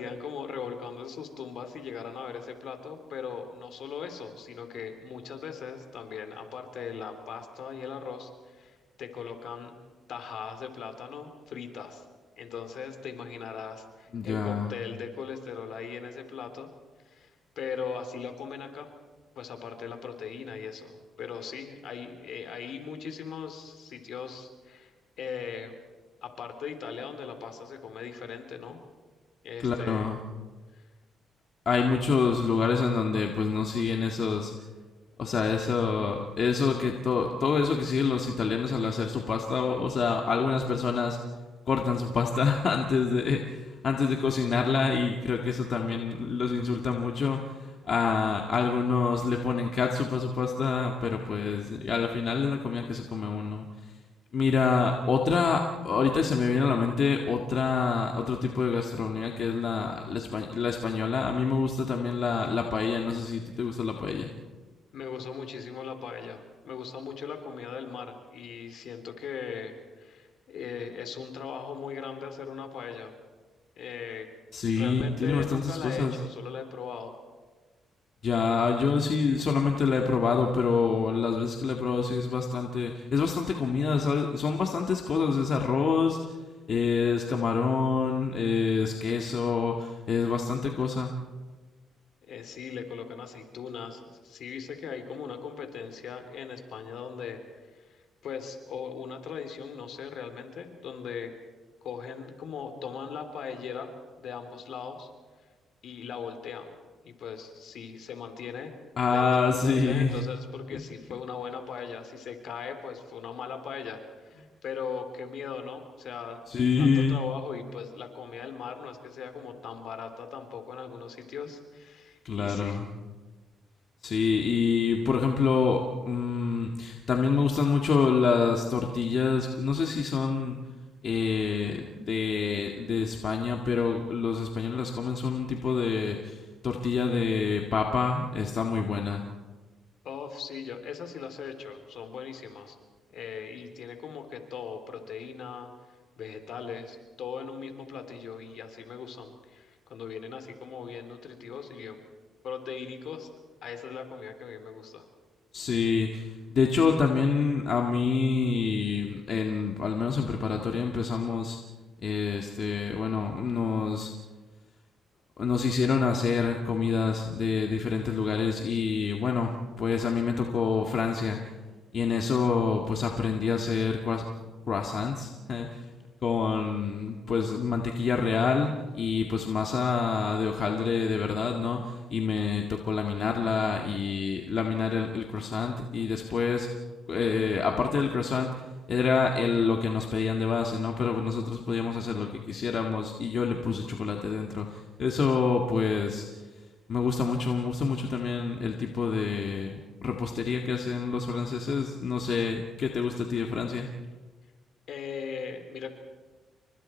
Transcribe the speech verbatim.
iban como revolcando en sus tumbas si llegaran a ver ese plato, pero no solo eso, sino que muchas veces también, aparte de la pasta y el arroz, te colocan tajadas de plátano fritas. Entonces te imaginarás el Ya. cóctel de colesterol ahí en ese plato, pero así lo comen acá, pues aparte de la proteína y eso. Pero sí, hay, eh, hay muchísimos sitios, eh, aparte de Italia, donde la pasta se come diferente, ¿no? Este, Claro. Hay muchos lugares en donde pues no siguen esos, o sea, eso, eso que to- todo eso que siguen los italianos al hacer su pasta, o, o sea, algunas personas cortan su pasta antes de, antes de cocinarla y creo que eso también los insulta mucho. A algunos le ponen catsup a su pasta, pero pues al final es la comida que se come uno. Mira, otra, ahorita se me viene a la mente otra, otro tipo de gastronomía que es la, la, espa- la española. A mí me gusta también la, la paella, no sé si a ti te gusta la paella. Me gusta muchísimo la paella, me gusta mucho la comida del mar y siento que eh, es un trabajo muy grande hacer una paella. Eh, Sí, tiene realmente bastantes nunca la he cosas. hecho, solo la he probado. Ya, yo sí solamente la he probado, pero las veces que la he probado sí es bastante, es bastante comida, ¿sabes? Son bastantes cosas, es arroz, es camarón, es queso, es bastante cosa. Eh, sí, le colocan aceitunas. Sí, viste que hay como una competencia en España donde, pues, o una tradición, no sé realmente, donde cogen como toman la paellera de ambos lados y la voltean. Y pues si se mantiene dentro Ah, del molde, sí. entonces es porque sí fue una buena paella. Si se cae, pues fue una mala paella. Pero qué miedo, ¿no? O sea, tanto Sí, trabajo y pues la comida del mar no es que sea como tan barata tampoco en algunos sitios. Y sí, claro. Sí, y por ejemplo, mm, también me gustan mucho las tortillas, no sé si son eh, de, de España, pero los españoles las comen, son un tipo de tortilla de papa, está muy buena. oh, sí, yo, esas sí las he hecho, son buenísimas. Eh, y tiene como que todo, proteína, vegetales, todo en un mismo platillo y así me gustan. Cuando vienen así como bien nutritivos y bien proteínicos, a esa es la comida que a mí me gusta. Sí, de hecho también a mí, en, al menos en preparatoria empezamos, este, bueno, nos nos hicieron hacer comidas de diferentes lugares y bueno, pues a mí me tocó Francia y en eso pues aprendí a hacer croi- croissants con pues mantequilla real y pues masa de hojaldre de verdad, ¿no? Y me tocó laminarla y laminar el, el croissant y después, eh, aparte del croissant, era el, lo que nos pedían de base, ¿no? Pero pues nosotros podíamos hacer lo que quisiéramos y yo le puse chocolate dentro. Eso pues me gusta mucho, me gusta mucho también el tipo de repostería que hacen los franceses. No sé qué te gusta a ti de Francia. Eh, mira,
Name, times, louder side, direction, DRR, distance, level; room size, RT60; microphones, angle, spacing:
voice 1, 0.0-9.8 10.1-12.0 12.4-16.7 17.0-18.9 19.3-25.7 26.2-28.8 29.4-30.1 30.7-30.9 64.9-73.1 73.7-74.3 74.7-77.1 92.3-101.3 101.8-105.1 105.8-106.7 107.0-108.7 109.0-116.5 116.8-122.8 140.0-142.8 143.1-152.0 152.4-153.3 153.6-155.1 204.9-205.9, left 6 dB, 70° left, 7 dB, 3.4 m, -39 dB
voice 2, 14.1-14.7 29.6-30.2 31.7-34.5 35.2-41.2 41.7-53.9 54.3-64.3 74.5-76.2 78.2-86.3 86.7-91.1 109.0-110.2 116.5-117.2 122.2-122.9 124.0-130.6 131.0-139.2 155.5-161.6 162.0-164.1 165.4-171.4 171.9-174.2 174.7-175.9 176.2-186.7 187.1-188.5 188.9-196.3 196.9-203.9, left 5 dB, 55° left, 2 dB, 2.0 m, -27 dB
29.5 x 25.0 x 4.6 m, 1.4 s
cardioid pair, 90°, 0 cm